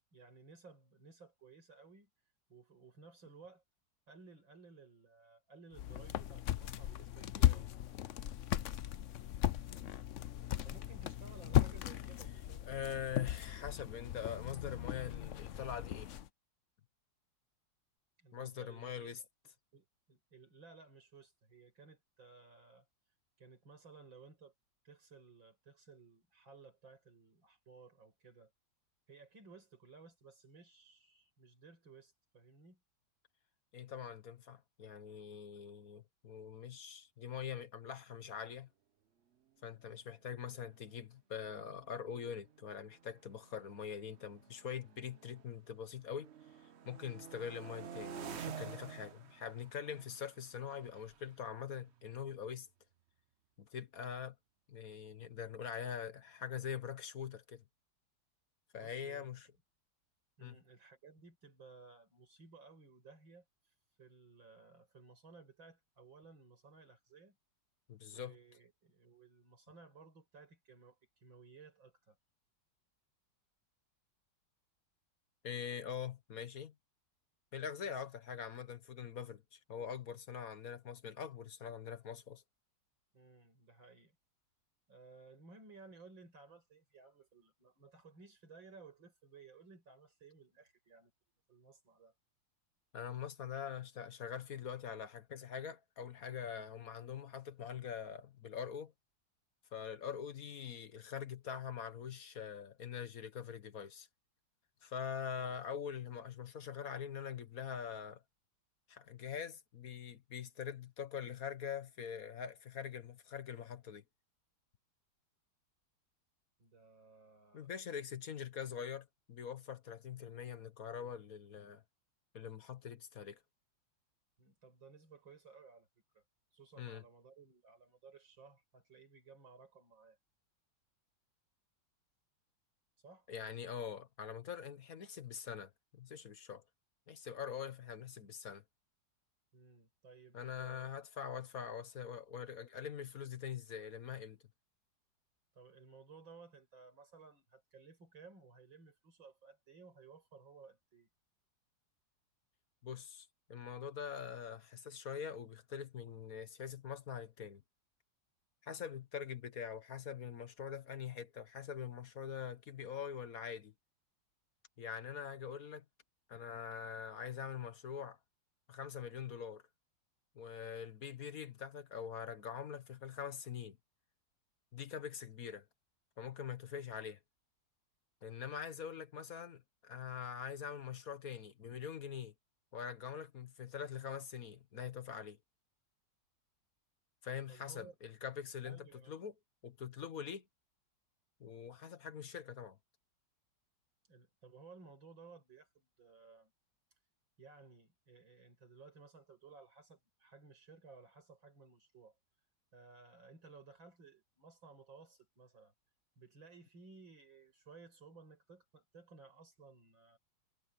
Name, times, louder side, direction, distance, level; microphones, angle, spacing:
voice 1, 0.1-2.1 2.5-3.6 4.1-7.7 10.6-12.7 18.2-19.1 19.7-22.9 23.4-24.5 24.8-28.5 29.1-32.8 58.7-59.3 60.4-67.4 68.1-72.2 77.6-78.0 83.1-84.1 84.9-91.1 91.5-92.1 116.6-118.0 124.4-125.9 126.1-126.2 126.5-130.2 133.0-133.3 139.5-140.9 145.5-151.1 187.5-187.9 188.6-189.1 194.1-196.5 197.4-202.2 202.7-205.7 206.2-210.2, right 4 dB, 85° right, 6.5 m, -58 dB
sound 1, 5.7-16.3, left 12 dB, 80° left, 0.6 m, -36 dB
voice 2, 12.7-16.1 18.3-19.2 33.7-38.7 39.6-46.3 46.6-52.7 53.6-54.4 54.7-57.6 58.7-59.5 60.4-60.6 67.9-68.4 75.4-76.7 77.5-82.4 92.9-98.9 99.7-104.1 104.8-108.2 108.9-114.0 117.5-121.8 122.3-123.4 126.8-127.0 133.3-136.6 137.1-138.6 140.3-144.4 152.8-157.6 158.6-163.7 164.8-165.8 166.3-168.2 168.7-169.6 170.3-173.8 174.7-175.7 176.2-177.2 178.2-182.3 182.7-185.4 187.2-189.3 189.6-190.5 191.4-192.8, left 8 dB, 50° left, 1.6 m, -44 dB
sound 2, 40.3-40.4 40.6-41.0 41.7-45.6 46.0-52.6, right 8 dB, 50° right, 0.8 m, -51 dB
omnidirectional pair, 2.0 m